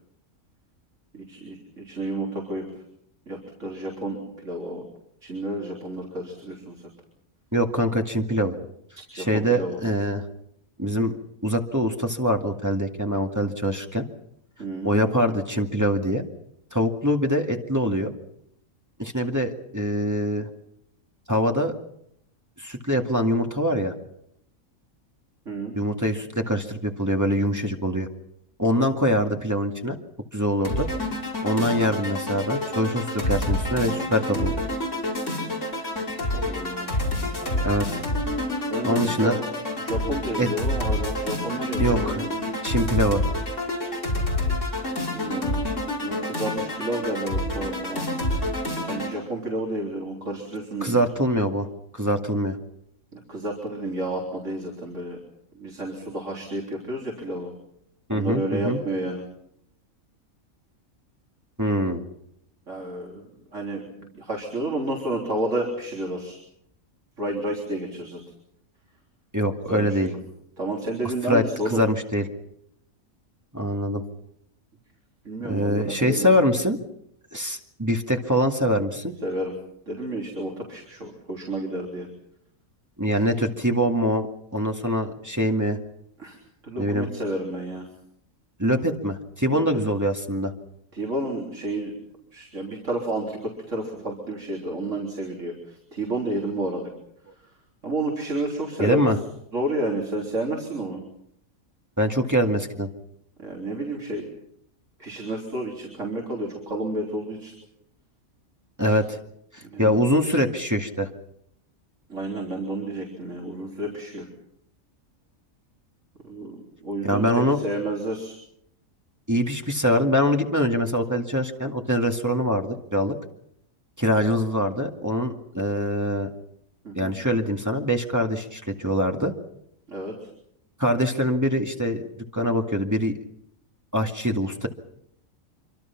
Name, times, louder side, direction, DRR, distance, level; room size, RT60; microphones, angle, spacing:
voice 1, 1.1-2.6 3.3-4.8 5.2-6.7 9.1-9.8 14.6-14.9 25.5-25.8 36.3-36.9 38.7-39.5 39.8-42.4 45.1-45.5 46.0-48.1 48.9-51.0 53.1-55.2 55.6-57.5 58.1-59.2 62.7-63.2 63.5-66.4 67.2-68.2 69.7-70.2 70.6-71.8 75.3-76.3 79.2-79.5 79.9-82.1 86.2-86.4 86.6-87.8 89.5-89.6 90.9-91.9 92.3-96.9 97.8-99.0 99.5-101.0 103.4-104.3 105.0-107.5 108.8-108.9 109.7-110.0 112.1-114.3 116.2-118.4 126.8-127.1 129.9-130.1, right 1 dB, 60° right, 0 dB, 4.2 m, -31 dB
voice 2, 7.5-8.6 9.1-10.2 10.8-11.1 11.4-14.0 14.8-16.2 16.7-18.1 19.0-20.5 21.3-21.7 22.6-23.9 25.7-28.1 28.6-30.0 30.3-30.9 31.4-34.5 37.6-38.0 38.8-39.4 40.4-40.5 41.8-42.2 42.6-43.2 50.8-51.7 51.9-52.6 58.1-58.8 61.6-62.0 69.3-70.1 71.0-72.3 73.5-74.0 75.4-76.8 77.3-79.1 83.0-84.3 84.5-85.8 86.8-87.1 88.6-90.5 98.8-99.2 102.0-102.9 108.8-109.2 109.5-111.1 117.0-117.6 119.3-123.1 124.0-126.3 126.9-129.3 130.8-133.1 133.9-134.7, equal, 15° right, 3 dB, 2.1 m, -24 dB
sound 1, 30.6-49.1, left 1 dB, 60° left, 6.3 m, -28 dB
26.0 x 25.0 x 5.9 m, 0.73 s
omnidirectional pair, 1.4 m